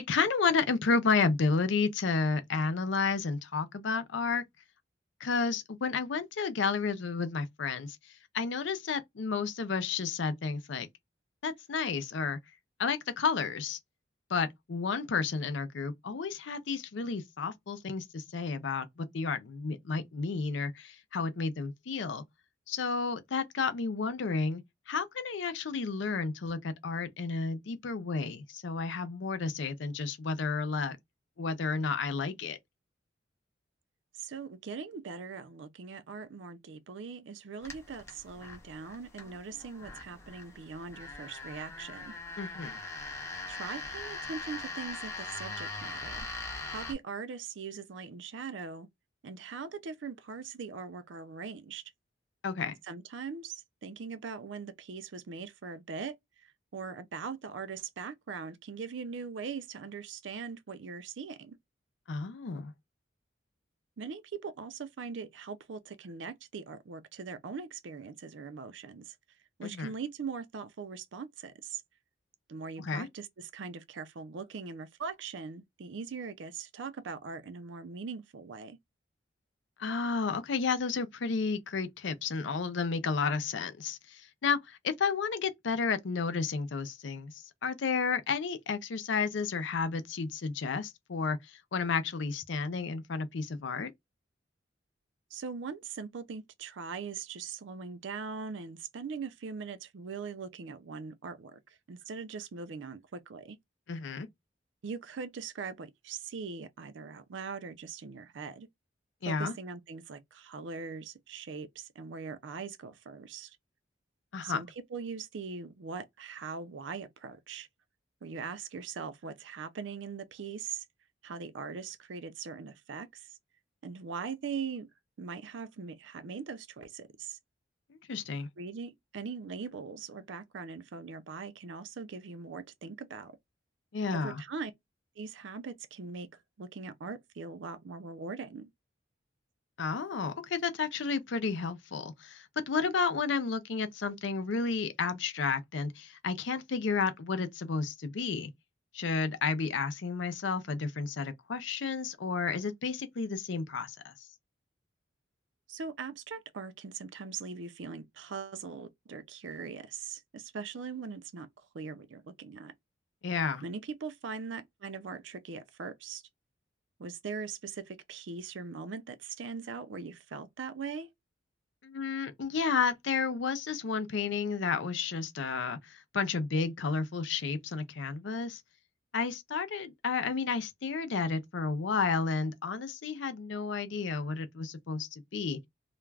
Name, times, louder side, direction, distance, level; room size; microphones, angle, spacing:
voice 1, 0.0-4.4 5.2-8.0 8.3-10.9 11.4-12.4 12.8-13.8 14.3-22.2 22.7-31.0 31.4-32.6 42.4-42.8 52.4-52.7 62.1-62.7 69.6-69.9 72.8-73.1 79.8-93.9 103.9-104.3 109.2-109.5 114.3-114.6 127.9-128.5 133.9-134.4 139.8-148.5 148.9-154.1 163.2-163.6 171.8-178.6 179.1-185.7, left 5 dB, 80° left, 0.5 m, -32 dB
voice 2, 34.2-42.1 43.5-46.3 46.7-48.9 49.2-51.8 52.9-56.2 56.4-61.6 64.0-69.1 69.6-71.8 72.5-78.8 95.3-101.6 101.9-103.6 104.8-108.7 109.3-113.6 114.4-117.7 118.2-120.8 121.2-123.3 123.8-124.9 125.2-127.4 128.6-133.3 134.1-134.7 135.2-136.3 136.6-138.7 155.7-162.7 163.6-166.2 167.0-171.1, right 5 dB, 80° right, 0.4 m, -41 dB
sound 1, 37.6-46.9, left 3 dB, 15° left, 0.6 m, -41 dB
2.4 x 2.2 x 3.2 m
head